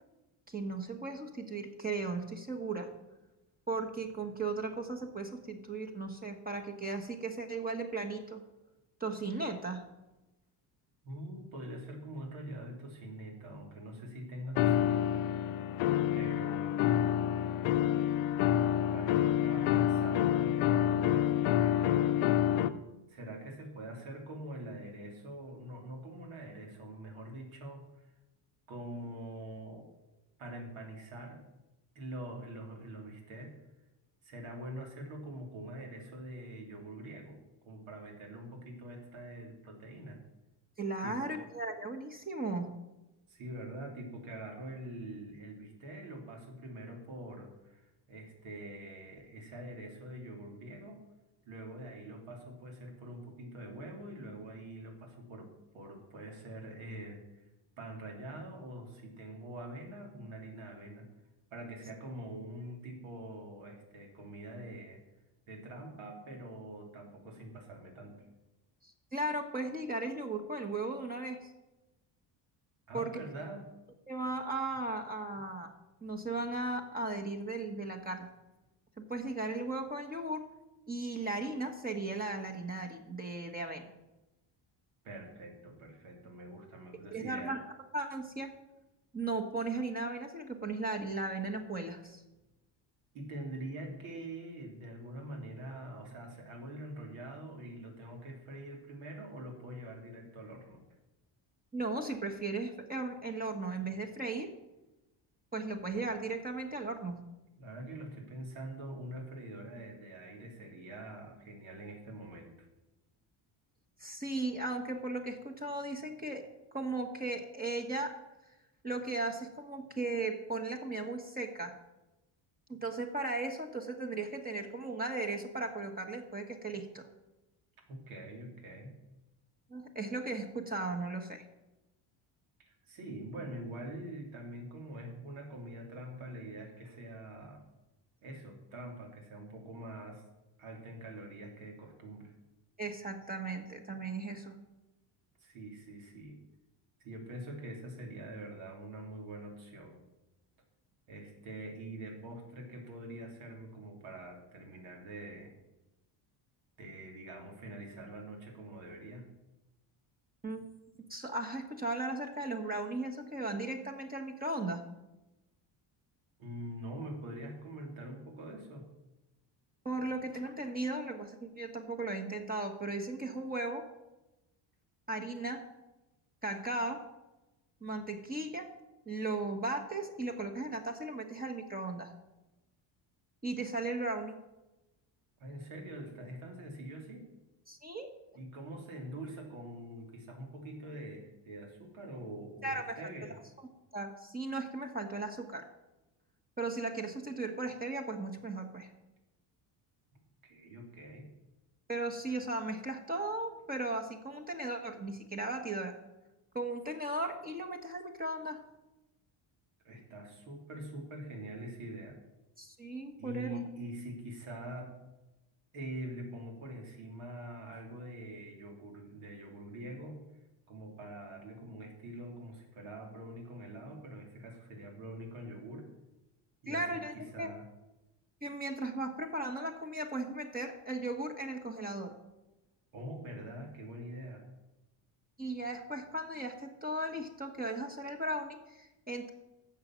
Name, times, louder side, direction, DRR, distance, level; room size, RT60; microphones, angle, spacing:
voice 1, 0.5-2.9 3.7-8.4 9.0-9.8 40.8-42.7 68.8-71.4 72.9-73.2 74.1-75.7 76.0-78.3 79.0-80.4 80.9-83.9 87.1-87.6 87.9-88.5 89.1-92.2 101.7-104.5 105.5-107.2 114.0-116.5 116.7-118.2 118.8-121.8 122.7-127.1 129.7-131.4 142.8-144.6 160.4-160.7 161.1-164.8 169.8-173.9 175.1-175.6 176.4-177.0 177.8-178.7 179.1-182.1 183.4-184.4 187.7-188.1 192.6-192.9 193.9-195.7 196.6-198.9 201.9-205.9 206.5-208.6 212.6-213.5 226.7-227.5 228.4-232.1 235.4-239.3, right 2 dB, 20° right, 2 dB, 1.2 m, -36 dB
voice 2, 11.0-15.5 16.1-17.5 18.9-22.2 23.1-28.1 28.7-29.9 30.4-31.4 31.9-33.5 34.2-37.4 37.6-40.2 41.0-41.2 43.3-51.0 51.5-57.5 57.8-61.1 61.5-65.0 65.5-68.3 72.9-73.7 85.0-87.5 93.1-100.8 107.6-112.7 127.9-128.9 132.6-137.6 138.2-140.2 140.6-142.3 145.4-146.4 147.0-150.0 151.1-155.5 156.8-159.3 166.4-168.9 185.4-187.2 188.3-193.4 200.4-201.3 209.8-212.2 213.2-214.9 215.7-220.2 220.7-225.9 226.6-227.7 232.9-234.4, right 1 dB, 75° right, 2 dB, 3.1 m, -45 dB
sound 1, 14.6-22.7, left 11 dB, 85° left, 0.9 m, -28 dB
12.0 x 7.4 x 7.5 m, 1.0 s
cardioid pair, 135°, 50 cm